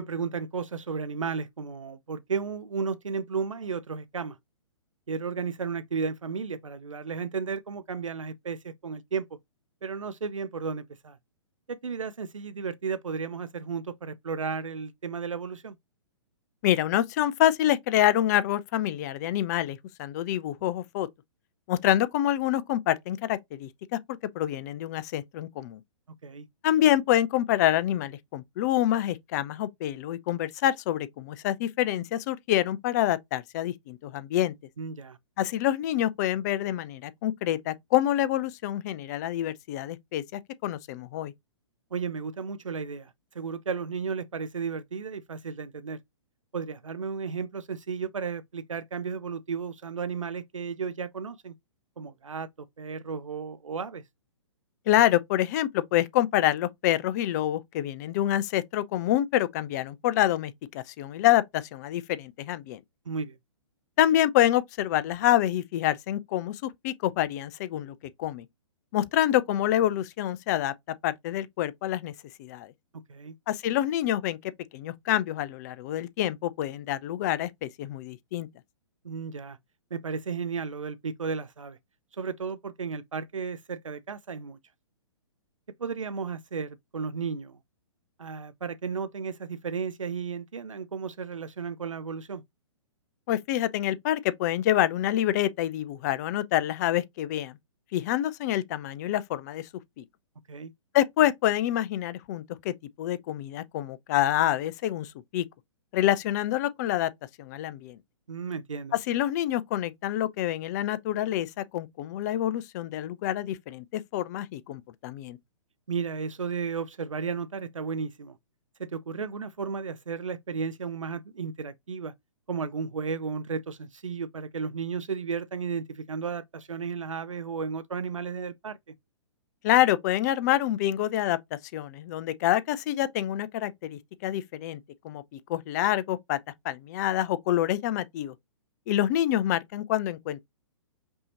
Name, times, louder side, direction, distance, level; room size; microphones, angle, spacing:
voice 1, 0.0-4.4 5.1-9.3 9.8-11.2 11.7-15.8 26.2-26.5 34.8-35.2 41.9-46.0 46.5-51.5 52.0-52.5 52.8-54.0 63.1-63.4 73.1-73.3 79.0-79.6 79.9-81.8 82.2-84.6 85.8-87.6 88.2-92.4 100.5-100.7 108.3-108.9 115.9-118.4 118.8-122.1 122.5-128.8, right 5 dB, 90° right, 0.4 m, -34 dB
voice 2, 16.6-21.1 21.7-24.0 24.3-25.8 26.6-34.5 35.4-41.3 54.9-62.8 64.0-68.5 68.9-70.7 71.0-72.1 72.4-72.7 73.5-78.5 93.3-97.6 97.9-99.7 100.0-100.1 100.9-105.4 105.9-107.1 107.4-108.0 109.1-115.4 129.6-131.4 131.7-135.2 135.5-136.4 136.6-138.3 138.9-140.4, left 13 dB, 35° left, 0.4 m, -27 dB
5.3 x 2.8 x 2.8 m
figure-of-eight pair, 120°, 16 cm